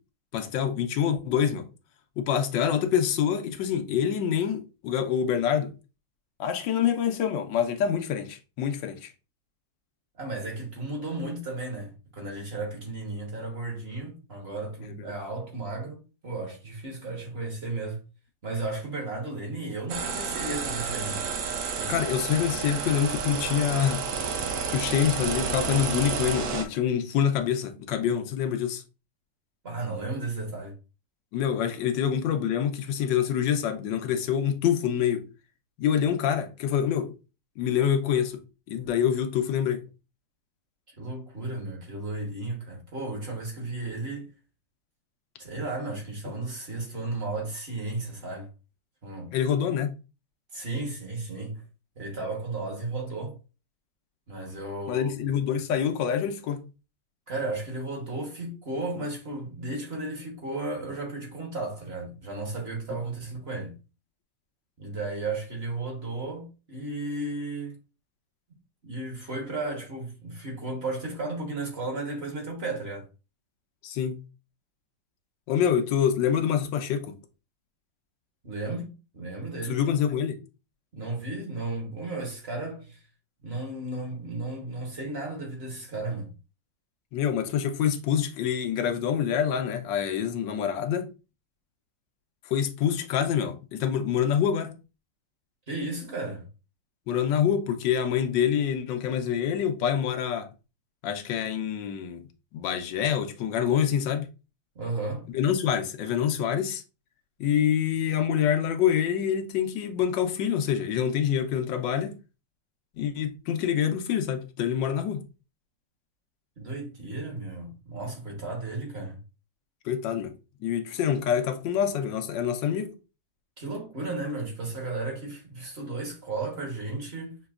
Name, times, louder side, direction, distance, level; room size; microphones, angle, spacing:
voice 1, 0.3-1.7 2.2-5.7 6.4-9.1 14.8-15.0 21.9-24.0 24.7-28.8 31.3-35.3 35.8-37.1 37.6-39.8 49.3-49.9 54.9-56.6 73.8-74.2 75.5-77.2 79.7-80.4 87.1-91.1 92.5-94.8 97.1-100.5 101.0-102.3 102.5-104.3 105.3-106.8 107.4-112.2 113.0-115.2 119.8-120.3 120.6-122.9, left 8 dB, 80° left, 1.3 m, -26 dB
voice 2, 10.2-18.0 18.4-21.3 21.7-21.9 29.6-30.7 41.0-44.3 45.4-48.5 49.0-49.3 50.5-51.6 52.0-53.4 54.3-55.2 57.3-63.8 64.8-67.8 68.8-73.1 78.4-79.8 80.9-83.0 83.4-86.3 95.7-96.5 104.7-105.3 116.6-119.2 123.6-127.4, right 2 dB, 40° right, 1.2 m, -34 dB
sound 1, 19.9-26.6, right 6 dB, 65° right, 0.8 m, -30 dB
6.0 x 2.9 x 2.4 m
omnidirectional pair, 2.0 m